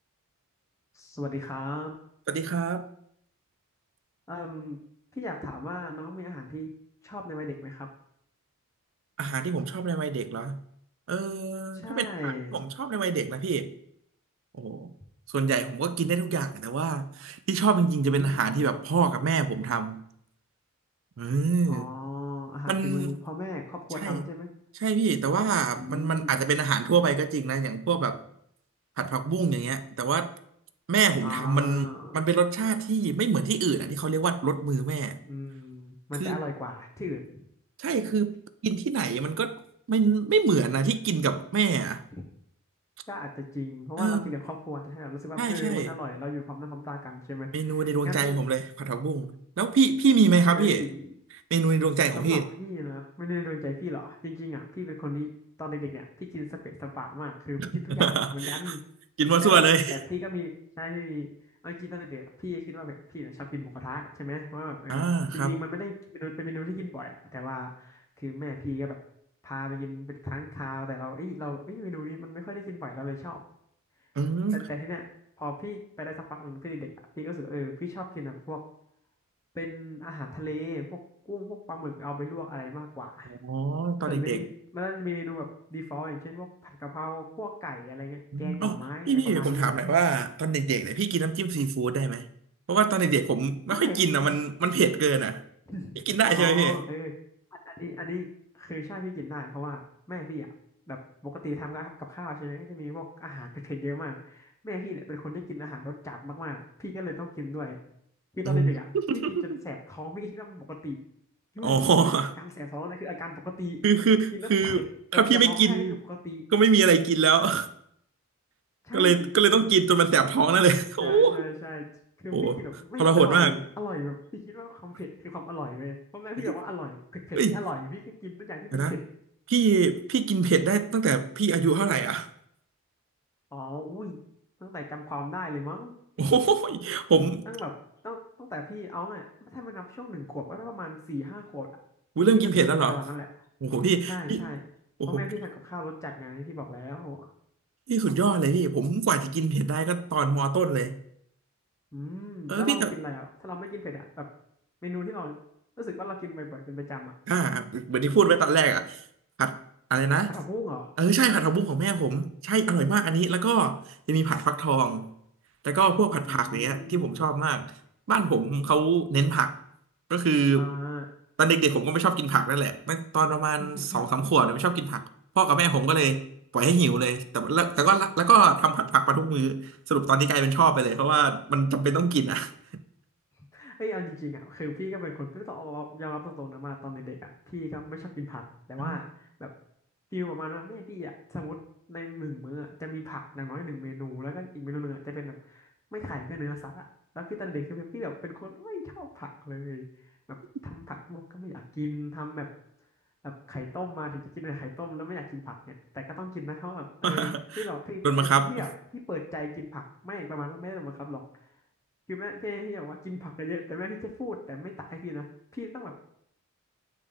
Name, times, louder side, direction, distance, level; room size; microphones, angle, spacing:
voice 1, 0.9-2.0 4.3-4.8 5.1-6.7 7.0-7.9 11.7-12.6 18.0-18.7 21.7-24.5 25.7-26.5 31.2-32.2 35.2-37.4 42.1-42.2 43.1-48.4 50.5-51.1 52.2-55.3 55.6-58.8 59.4-59.6 59.9-61.3 61.6-69.0 69.4-73.4 74.5-75.1 75.4-76.9 77.2-78.6 79.5-83.4 84.0-84.5 84.7-89.7 93.7-94.4 95.7-97.1 97.5-98.3 98.5-100.5 100.9-107.8 108.3-108.9 109.1-111.0 111.5-113.8 114.3-114.8 115.1-116.5 118.8-119.7 121.0-121.9 122.2-129.0 133.5-134.2 134.6-135.9 137.5-137.7 138.0-141.7 142.3-142.5 142.9-143.3 144.1-144.6 145.1-147.3 151.9-154.3 154.8-155.4 155.8-157.1 160.3-160.9 166.2-167.2 170.5-171.1 173.6-174.2 183.5-188.4 188.7-189.5 190.1-191.6 191.9-196.9 197.1-199.8 200.6-202.5 203.2-205.6 205.9-211.2 212.1-215.3 215.5-215.9, left 2 dB, 15° left, 0.6 m, -37 dB
voice 2, 2.3-2.8 9.2-10.6 11.1-13.7 14.6-14.9 15.3-20.0 21.2-21.9 22.7-23.1 24.0-24.2 24.8-28.2 29.0-30.3 30.9-31.9 32.1-35.2 36.2-36.4 37.8-38.4 38.6-39.6 39.9-42.0 44.0-44.2 45.4-45.9 47.5-50.8 51.5-52.4 57.6-58.6 59.2-59.8 64.9-65.5 74.2-74.6 83.4-84.4 88.3-88.8 89.1-92.2 92.7-95.4 96.1-96.8 108.5-109.3 111.6-112.3 113.8-114.8 115.1-116.0 116.5-117.7 118.9-121.4 122.3-122.6 123.0-123.5 127.4-127.6 128.7-128.9 129.5-132.3 136.2-137.5 142.2-143.0 143.6-144.5 145.0-145.2 147.9-151.0 152.5-152.9 157.3-159.0 159.4-159.6 159.9-160.3 161.0-163.8 164.1-165.1 165.6-167.7 168.1-169.5 170.1-170.7 171.4-175.0 175.4-176.2 176.5-182.5 188.8-189.0 207.0-207.4 208.0-208.5, right 5 dB, 60° right, 0.4 m, -24 dB
8.5 x 3.3 x 3.6 m
head